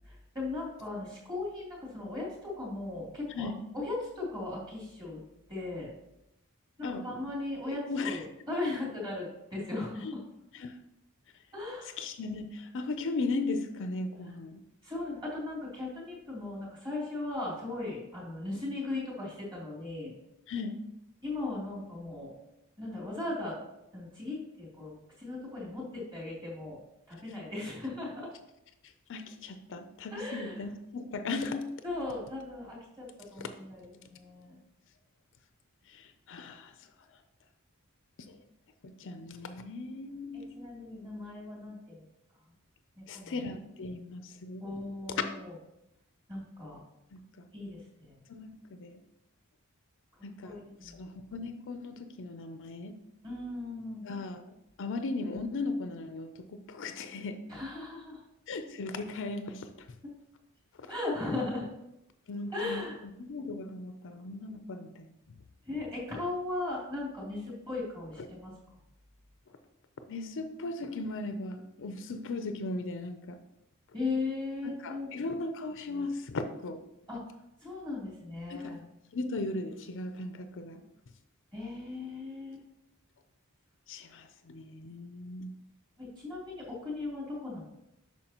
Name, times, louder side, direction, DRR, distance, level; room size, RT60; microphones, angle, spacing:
voice 1, 0.1-3.5 3.7-5.2 5.5-5.9 6.8-10.2 11.5-11.9 14.8-20.1 21.2-22.3 22.8-23.6 23.9-26.8 27.1-28.3 30.1-30.7 31.8-34.6 40.5-42.0 43.0-43.4 44.6-45.5 46.3-46.8 47.5-48.2 50.4-51.0 53.2-54.0 57.5-58.2 60.0-60.1 60.9-61.7 62.5-63.0 65.6-68.5 73.9-75.1 77.1-77.2 77.6-78.8 81.5-82.6 86.0-87.6, left 2 dB, 20° right, -5 dB, 2.9 m, -37 dB
voice 2, 7.9-8.2 10.0-10.1 10.5-10.8 12.0-14.6 20.5-20.8 29.1-31.7 33.4-33.5 35.9-36.7 38.3-38.4 38.8-40.6 43.1-44.6 45.1-45.2 47.1-47.5 48.3-49.0 50.2-53.0 54.0-57.4 58.5-59.9 60.8-60.9 62.3-62.8 63.2-65.1 68.2-68.3 70.1-73.4 74.8-76.8 78.5-78.7 79.1-80.8 83.9-85.5, left 3 dB, 60° left, 9 dB, 0.5 m, -37 dB
8.7 x 5.9 x 2.9 m, 0.88 s
head